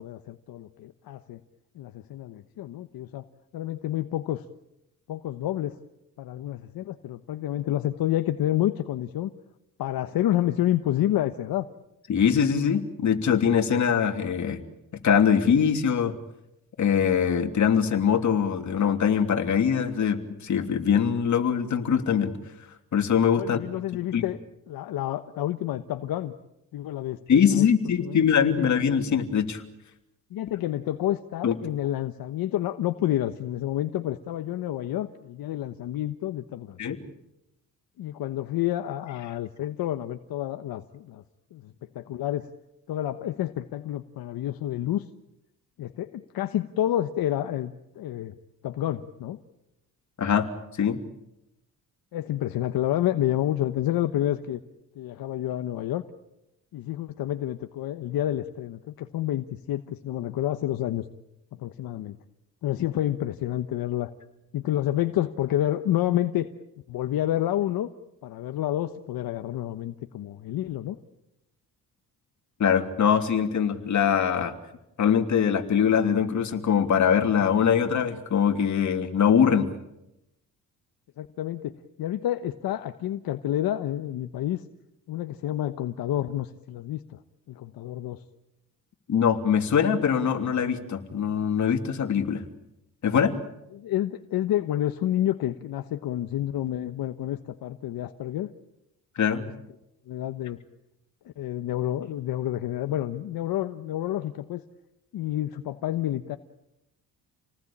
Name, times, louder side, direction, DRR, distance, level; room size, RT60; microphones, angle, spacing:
voice 1, 0.0-1.4 1.7-3.2 3.5-4.4 5.1-5.8 6.2-9.3 9.8-11.7 23.4-24.4 24.7-26.3 26.7-27.7 28.0-28.2 28.6-28.7 30.3-36.8 38.0-41.2 41.5-42.5 42.9-45.0 45.8-48.3 48.6-49.4 52.1-54.6 55.0-56.0 56.7-61.0 61.6-62.2 62.6-64.1 64.5-66.5 66.9-67.9 68.2-71.0 81.2-81.7 82.0-84.6 85.1-87.2 87.5-88.2 93.7-98.5 99.4-99.5 100.1-100.6 101.2-104.6 105.1-106.4, left 13 dB, 75° left, 8 dB, 1.2 m, -29 dB
voice 2, 12.1-14.6 14.9-16.2 16.8-22.3 22.9-23.6 24.1-24.2 27.3-29.6 31.4-31.5 36.8-37.0 50.2-50.5 50.8-51.0 72.6-74.5 75.0-79.7 89.1-92.4 93.0-93.3 99.2-99.4, left 7 dB, 50° left, 5 dB, 3.1 m, -22 dB
29.0 x 19.5 x 8.8 m, 0.88 s
cardioid pair, 110°, 36 cm